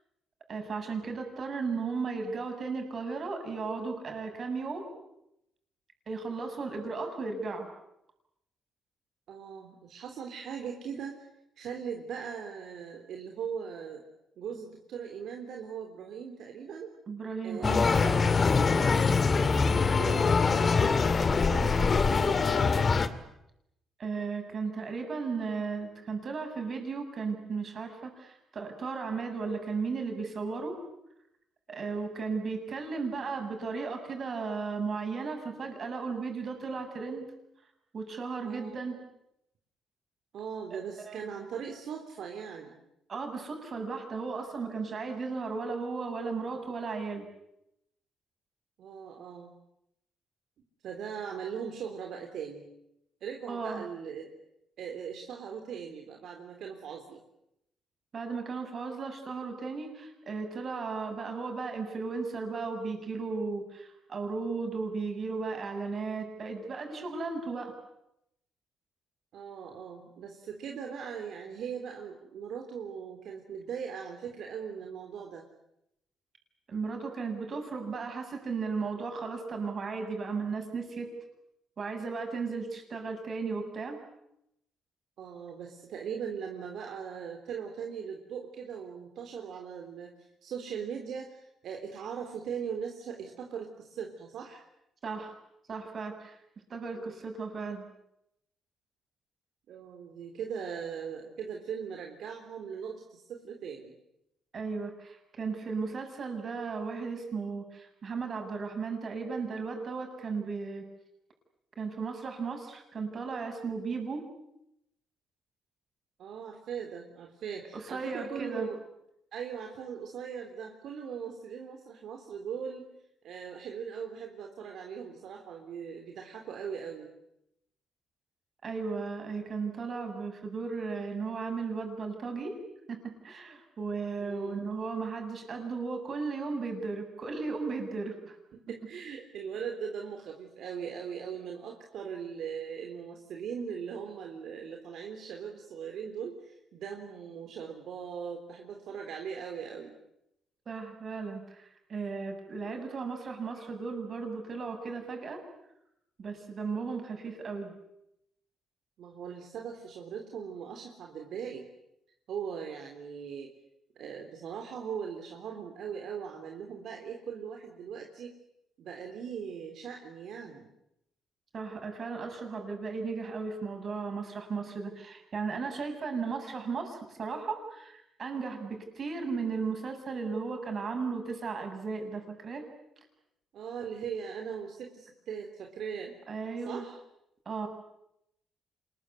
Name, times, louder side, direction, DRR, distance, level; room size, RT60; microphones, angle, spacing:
voice 1, 0.5-4.9 6.1-7.7 17.1-17.9 24.0-30.8 31.7-37.2 37.9-39.0 40.7-40.8 41.1-41.3 43.1-47.2 53.5-53.8 58.1-67.7 76.7-81.1 81.8-84.0 95.0-95.3 95.7-96.4 96.7-97.9 104.5-110.8 111.8-114.3 117.7-118.7 128.6-132.6 132.9-138.4 150.7-155.4 156.2-157.7 171.5-182.7 186.3-186.9 187.5-187.7, right 4 dB, 45° right, 4 dB, 7.5 m, -35 dB
voice 2, 9.3-11.2 11.6-14.0 14.4-16.9 17.4-21.2 21.5-22.4 38.4-38.8 40.3-42.7 48.8-49.5 50.8-52.7 53.2-54.3 54.8-57.2 69.3-75.4 85.2-90.1 90.4-94.7 96.9-97.2 99.7-103.9 116.2-118.8 119.3-122.9 123.2-127.1 134.2-134.7 138.5-150.0 159.0-161.7 162.3-163.5 164.0-168.3 168.8-170.7 183.5-186.1 186.7-187.0, right 7 dB, 70° right, 2 dB, 3.6 m, -40 dB
sound 1, 17.6-23.1, left 4 dB, 40° left, 2.2 m, -24 dB
26.5 x 22.0 x 9.7 m, 0.82 s
cardioid pair, 90°, 0 cm